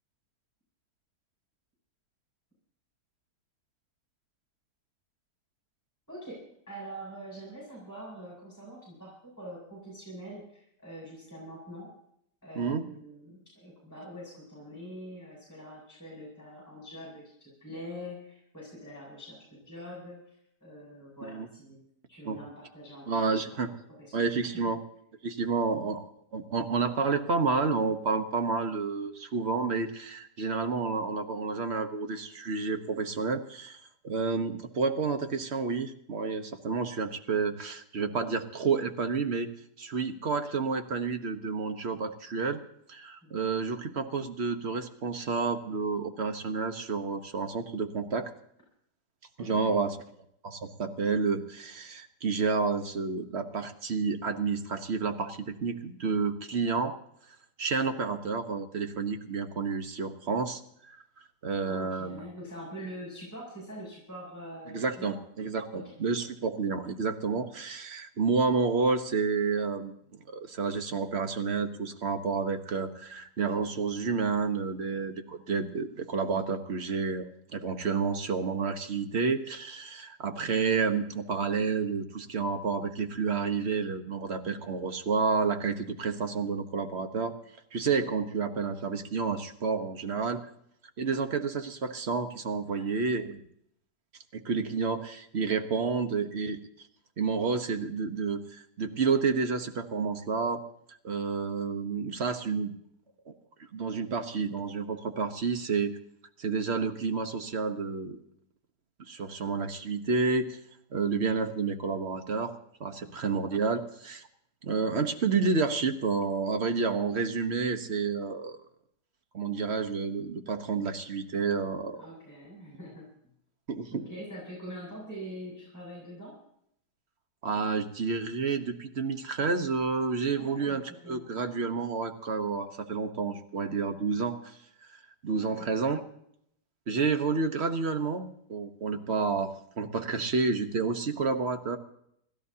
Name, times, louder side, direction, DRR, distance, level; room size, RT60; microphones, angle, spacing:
voice 1, 6.7-11.9 12.4-20.3 20.6-21.8 22.1-23.6 24.0-24.8 43.2-43.3 49.4-49.8 61.7-65.2 65.7-65.9 92.6-92.9 113.0-113.1 121.9-123.0 123.9-126.3 130.4-131.4 133.9-134.2 135.3-135.6, equal, 10° left, -5 dB, 6.9 m, -44 dB
voice 2, 12.5-12.8 21.2-21.5 22.3-22.4 23.1-23.7 24.1-24.8 25.2-26.1 26.3-33.8 34.0-39.5 39.8-42.6 42.9-48.3 49.4-50.0 50.4-56.9 57.6-60.6 60.9-61.0 61.4-62.2 64.7-69.9 70.3-87.3 87.7-90.4 91.0-93.4 94.3-96.6 97.2-100.6 101.0-102.7 103.7-106.0 106.4-108.2 109.1-110.6 110.9-112.5 112.8-114.3 114.6-118.6 119.3-122.0 123.7-124.0 127.4-134.5 135.2-136.0 136.9-141.8, right 4 dB, 45° right, 7 dB, 1.2 m, -30 dB
29.0 x 13.0 x 2.8 m, 0.71 s
omnidirectional pair, 1.8 m